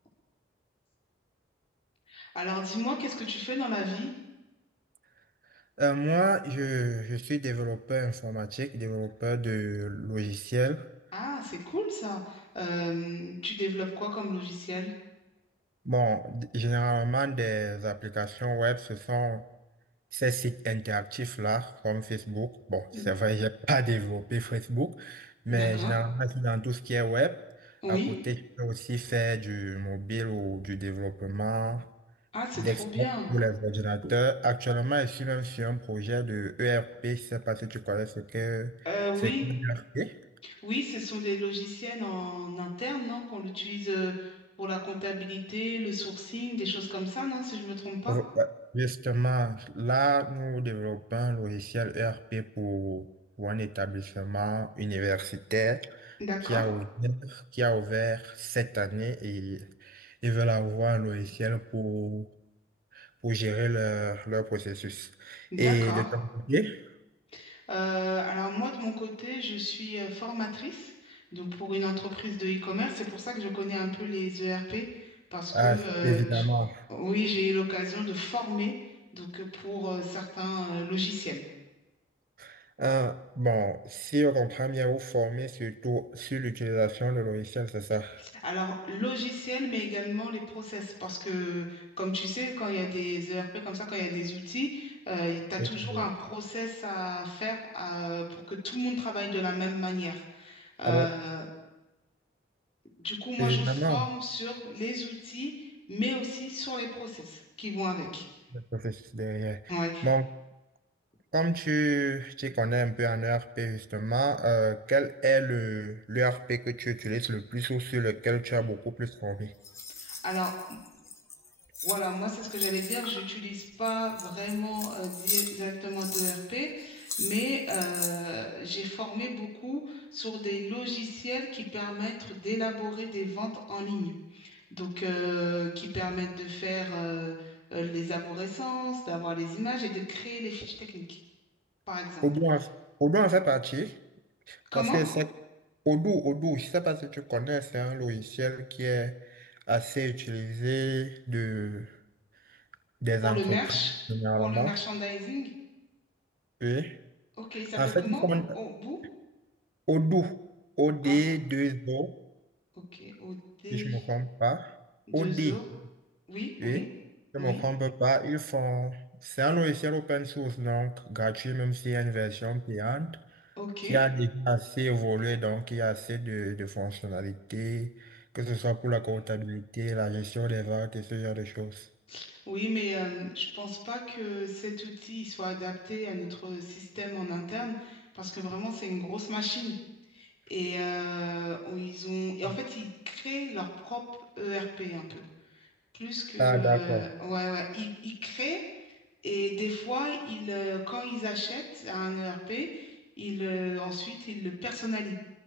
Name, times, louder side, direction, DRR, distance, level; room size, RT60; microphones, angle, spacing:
voice 1, 2.1-4.1 11.1-14.9 22.9-23.1 25.5-25.9 27.8-28.1 32.3-33.3 38.8-39.4 40.4-48.2 56.2-56.7 65.5-66.1 67.3-76.5 76.9-78.7 79.1-81.4 88.4-101.4 103.0-108.2 109.7-110.1 120.0-120.8 121.8-141.2 141.9-142.3 144.7-145.0 153.2-153.9 154.4-155.5 157.4-158.2 158.5-159.0 161.0-161.2 162.9-163.4 163.6-164.0 165.1-165.6 166.3-166.8 167.4-167.6 173.6-174.0 182.1-189.7 190.1-194.0 194.4-195.2 195.5-195.7 195.9-198.6 199.2-205.1, left 1 dB, 30° left, 1 dB, 6.0 m, -34 dB
voice 2, 5.8-10.9 15.8-19.4 20.1-31.9 32.5-38.7 39.2-40.2 48.1-48.5 48.7-53.1 53.4-56.2 56.5-62.3 62.9-66.8 75.5-76.8 82.4-88.2 95.6-96.1 100.9-101.1 103.4-104.1 108.5-109.6 110.0-110.3 111.3-119.5 142.2-142.7 143.0-144.0 144.5-145.3 145.8-151.9 153.0-153.8 154.1-154.8 156.6-157.0 157.8-158.6 159.9-160.4 160.8-162.1 163.7-164.7 165.1-165.6 166.6-166.9 167.3-173.2 173.8-181.9 196.4-197.1, right 2 dB, 50° right, 13 dB, 1.2 m, -29 dB
sound 1, 119.6-122.0 122.5-123.3 123.9-125.6 125.9-126.4 127.0-128.2, left 4 dB, 15° left, 1.9 m, -34 dB
26.5 x 26.0 x 7.0 m, 0.99 s
head